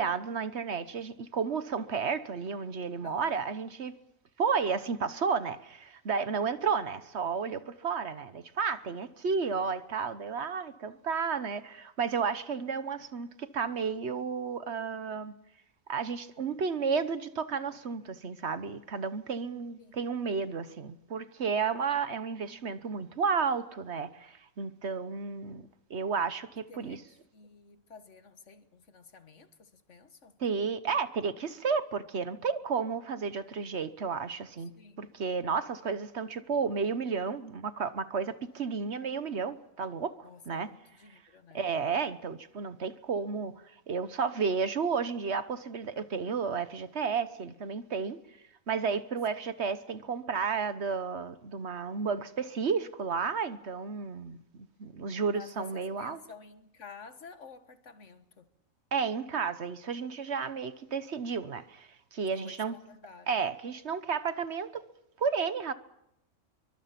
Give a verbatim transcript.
na internet, e como são perto ali onde ele mora, a gente foi, assim, passou, né? Daí não entrou, né? Só olhou por fora, né? Daí tipo, ah, tem aqui, ó, e tal. Daí eu, ah, então tá, né? Mas eu acho que ainda é um assunto que tá meio... Uh, a gente, um tem medo de tocar no assunto, assim, sabe? Cada um tem, tem um medo, assim. Porque é, uma, é um investimento muito alto, né? Então, eu acho que é por isso... fazer, não sei, um financiamento, vocês pensam? Sim, é, teria que ser, porque não tem como fazer de outro jeito, eu acho, assim. Sim. Porque, nossa, as coisas estão tipo meio milhão, uma, uma coisa pequenininha, meio milhão, tá louco, nossa, né? Dinheiro, né? É, então, tipo, não tem como. Eu só vejo hoje em dia a possibilidade. Eu tenho o F G T S, ele também tem, mas aí pro F G T S tem que comprar do, de uma, um banco específico lá, então os juros mas são meio altos. Em casa ou apartamento? É, em casa. Isso a gente já meio que decidiu, né? Que a gente não... É, que a gente não quer apartamento por N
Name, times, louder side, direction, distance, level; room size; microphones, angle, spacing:
voice 1, 0.0-3.9 4.4-15.3 15.9-27.0 30.4-40.1 40.5-40.7 41.5-43.5 43.9-48.2 48.7-54.4 54.8-56.2 58.9-62.7 63.3-64.8 65.2-65.7, right 5 dB, 55° right, 1.3 m, -32 dB
voice 2, 3.0-3.4 19.8-20.0 26.7-30.4 34.7-35.0 40.2-41.6 55.3-58.5 62.3-63.4, left 5 dB, 60° left, 1.8 m, -51 dB
24.5 x 23.5 x 6.0 m
omnidirectional pair, 1.4 m